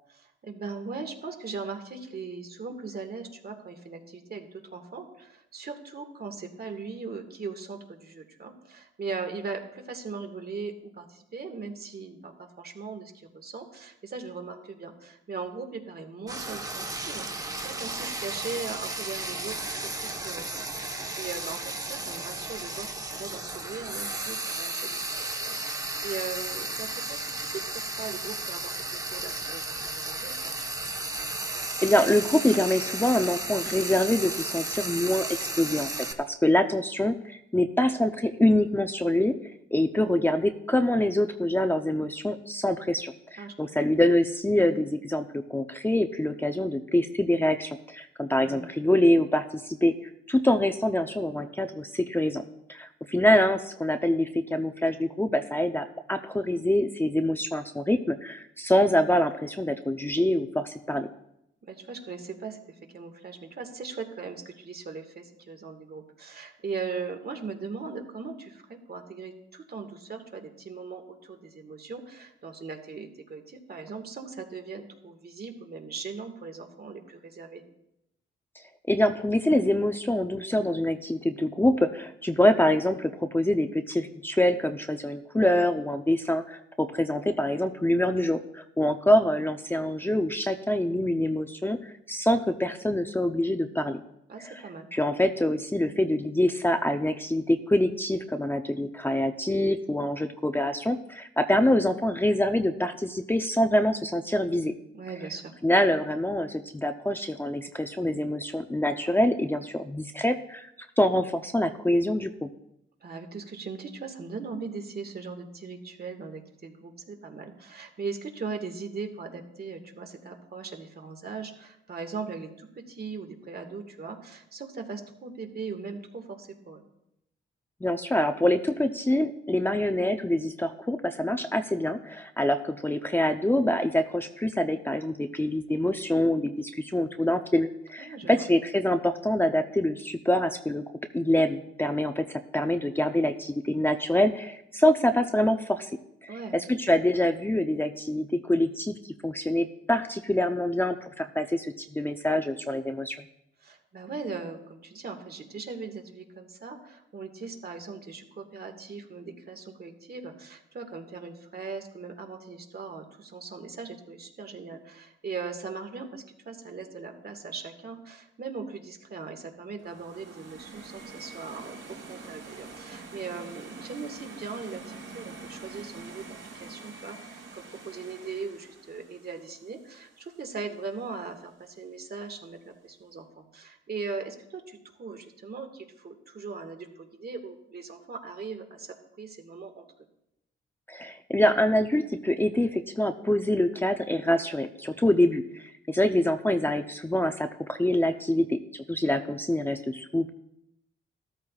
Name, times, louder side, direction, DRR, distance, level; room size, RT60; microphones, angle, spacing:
voice 1, 0.1-27.6 27.9-30.6 43.4-43.5 43.8-43.9 48.4-48.8 61.7-77.6 94.3-94.9 104.9-105.5 113.0-126.8 138.0-138.5 146.2-146.6 153.6-171.8 172.1-189.8, right 4 dB, 50° right, 4 dB, 1.9 m, -39 dB
Frying (food), 16.3-36.1, right 2 dB, 15° right, 1.3 m, -34 dB
voice 2, 31.8-35.9 36.2-39.4 39.7-49.9 50.3-52.4 52.7-61.1 78.9-94.0 94.4-94.5 94.9-104.7 105.6-110.7 111.0-112.5 127.8-140.8 141.1-145.9 146.5-153.2 190.9-200.3, left 1 dB, 10° left, 7 dB, 0.7 m, -25 dB
sound 1, 169.8-180.8, right 3 dB, 70° right, 4.2 m, -46 dB
13.5 x 13.5 x 2.4 m, 0.81 s
cardioid pair, 80°, 21 cm